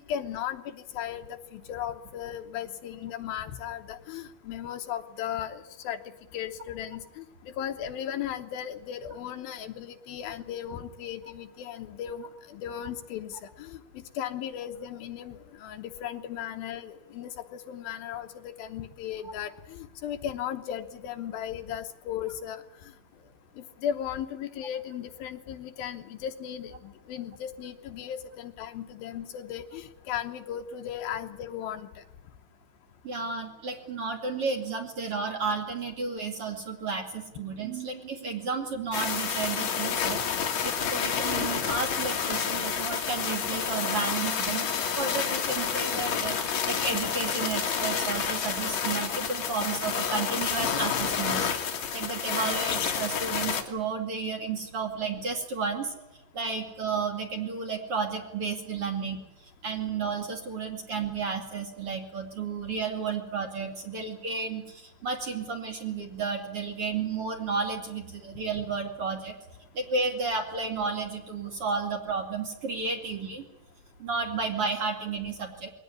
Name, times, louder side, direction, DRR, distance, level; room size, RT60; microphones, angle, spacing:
voice 1, 0.1-6.0 6.3-22.9 23.6-32.0, left 10 dB, 75° left, 5 dB, 2.2 m, -36 dB
voice 2, 33.0-40.2 40.6-51.5 51.9-55.9 56.3-59.2 59.6-69.3 69.7-73.4 74.0-75.7, right 4 dB, 40° right, 3 dB, 2.3 m, -32 dB
sound 1, 38.9-53.6, left 7 dB, 50° left, 2.3 m, -29 dB
21.5 x 19.0 x 9.6 m, 0.99 s
omnidirectional pair, 5.5 m